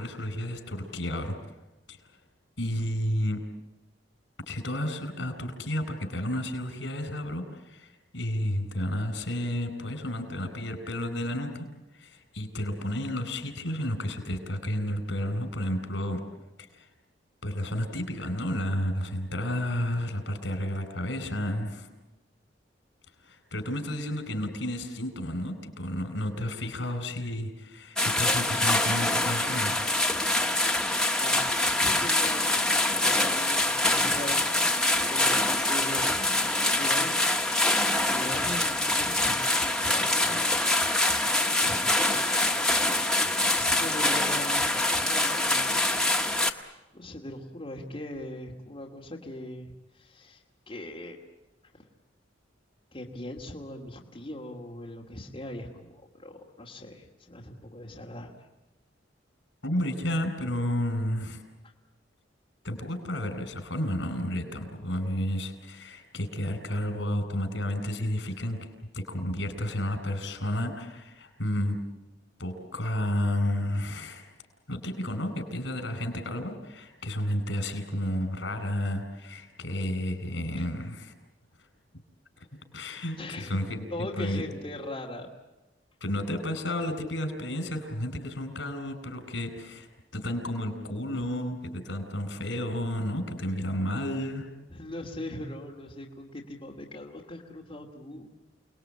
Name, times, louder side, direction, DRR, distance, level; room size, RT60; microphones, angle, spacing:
voice 1, 0.0-1.4 1.9-2.0 2.6-3.4 4.5-16.2 16.6-16.9 17.4-21.9 23.2-29.8 59.6-61.4 62.6-68.6 68.9-71.8 72.4-74.3 74.7-81.1 82.4-82.5 82.7-83.8 84.2-84.4 86.0-89.9 90.1-94.5, left 1 dB, 80° left, 8 dB, 4.6 m, -31 dB
sound 1, 28.0-46.5, left 2 dB, 5° left, 1.3 m, -25 dB
voice 2, 31.2-37.1 38.1-40.6 40.9-42.8 43.5-45.7 46.9-51.2 51.7-51.8 52.9-58.3 80.6-80.7 83.2-83.6 83.9-85.3 94.7-98.3, left 1 dB, 30° left, -1 dB, 2.3 m, -40 dB
28.5 x 20.0 x 8.9 m, 1.0 s
head